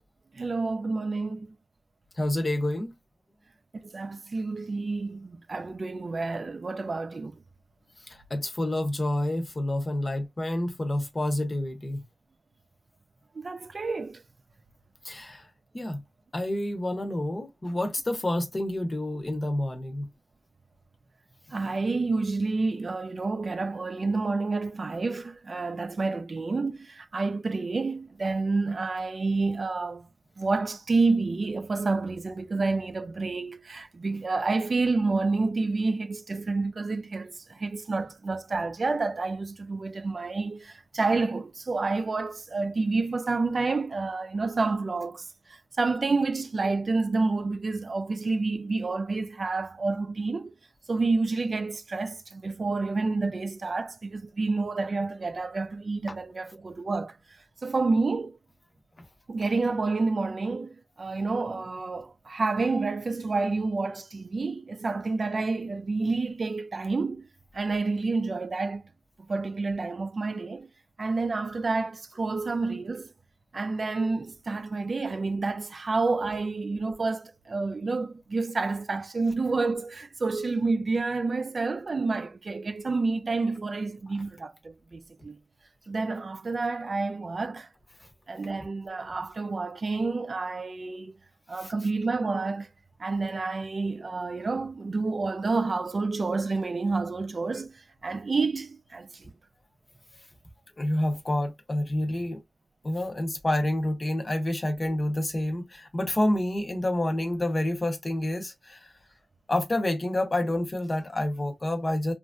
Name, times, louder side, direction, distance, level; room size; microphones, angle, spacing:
voice 1, 0.3-1.6 3.8-7.4 13.3-14.2 21.5-30.1 30.4-50.5 50.9-57.2 57.6-58.4 59.3-67.3 67.5-68.9 69.2-70.7 71.0-73.1 73.5-85.4 85.9-87.7 88.3-91.1 91.5-92.7 93.0-99.3, right 3 dB, 55° right, 0.4 m, -29 dB
voice 2, 2.2-2.9 8.1-12.0 15.0-15.4 15.7-16.0 16.3-20.1 56.1-56.2 91.6-91.7 100.8-102.4 102.8-108.9 109.5-112.1, left 1 dB, 35° left, 0.8 m, -28 dB
3.1 x 2.5 x 2.3 m
wide cardioid pair, 85°, 0 cm